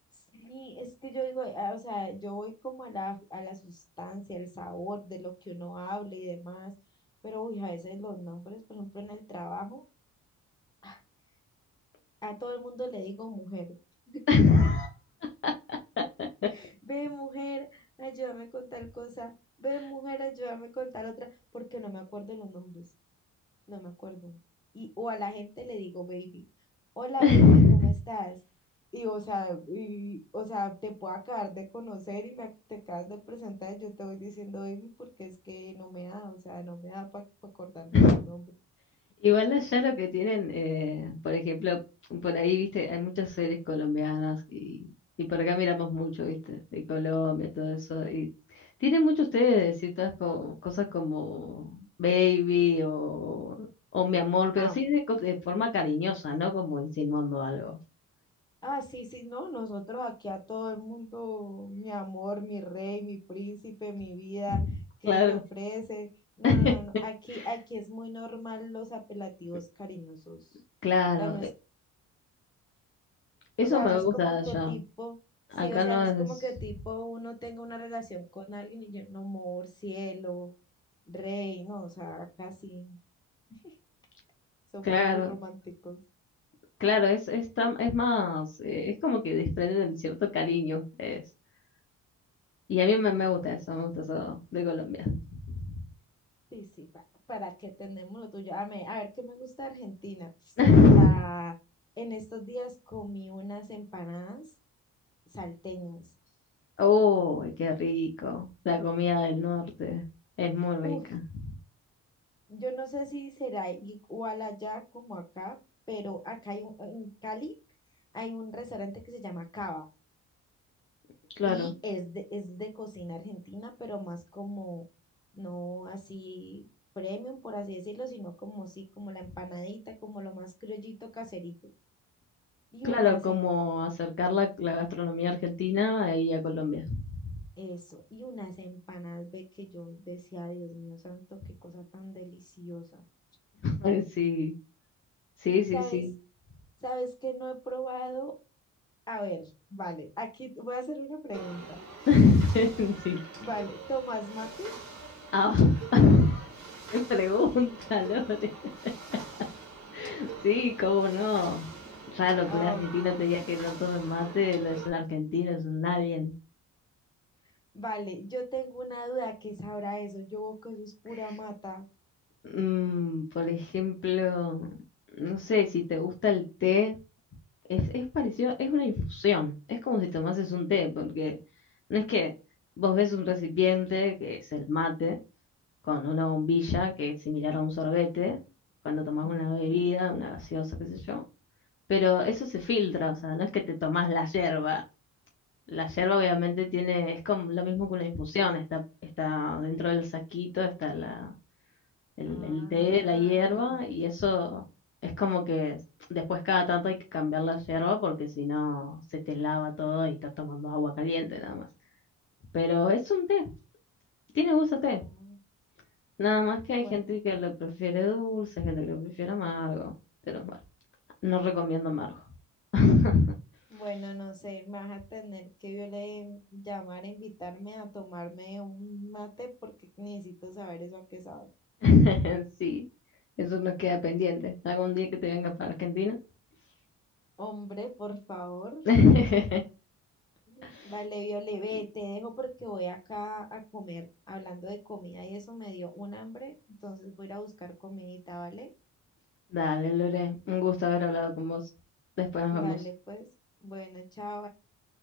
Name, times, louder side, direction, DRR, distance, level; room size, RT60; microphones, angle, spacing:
voice 1, 0.3-6.7 7.2-9.8 10.8-11.0 12.2-13.7 14.1-14.2 16.4-19.3 19.6-22.8 23.7-24.4 24.7-26.4 27.0-28.4 28.9-37.2 37.6-38.4 54.6-54.9 58.6-64.6 65.0-66.1 66.4-70.4 71.2-71.4 73.6-75.2 75.6-80.5 81.1-83.0 83.6-83.7 84.7-86.0 96.5-97.0 97.3-100.3 100.9-101.5 102.0-104.5 105.3-106.0 110.8-111.1 112.5-115.6 115.9-117.5 118.1-119.9 121.4-124.8 125.3-126.6 126.9-131.7 132.7-133.5 137.6-143.0 145.7-146.0 146.8-148.3 149.1-151.8 153.4-154.8 162.5-162.8 163.1-163.3 167.7-171.9 189.2-189.8 202.3-203.8 214.9-215.4 216.7-217.1 223.7-229.7 230.0-231.5 237.4-238.9 240.5-246.5 246.8-248.7 252.5-253.3 253.6-254.5, equal, 15° left, 3 dB, 1.4 m, -38 dB
voice 2, 14.3-14.9 15.4-15.5 27.2-27.9 37.9-38.2 39.2-41.8 42.1-44.8 45.2-53.7 53.9-57.7 64.5-64.6 65.0-65.4 66.4-67.0 67.3-67.5 70.8-71.4 73.6-74.8 75.6-76.3 84.8-85.3 86.8-91.2 92.7-95.1 95.4-95.6 100.6-101.2 106.8-110.0 110.4-111.2 121.4-121.7 132.8-137.4 143.6-144.5 145.4-146.1 152.1-153.2 155.3-156.5 156.9-158.5 159.9-161.7 162.1-166.3 172.4-174.7 175.2-177.0 177.7-181.4 181.9-182.3 182.8-185.2 185.9-188.4 188.8-191.2 191.9-194.8 195.7-198.8 199.2-201.3 202.2-204.6 205.0-205.8 206.1-209.0 209.3-211.7 212.5-213.4 214.3-215.0 216.2-219.9 220.3-220.5 221.2-222.2 222.7-223.3 231.8-232.8 233.4-236.2 238.9-239.6 240.6-240.9 249.5-251.6 252.2-252.8, left 5 dB, 40° left, 2 dB, 0.8 m, -26 dB
sound 1, 151.3-164.9, right 4 dB, 65° right, 1.5 m, -44 dB
3.9 x 3.2 x 2.4 m, 0.28 s
cardioid pair, 90°, 30 cm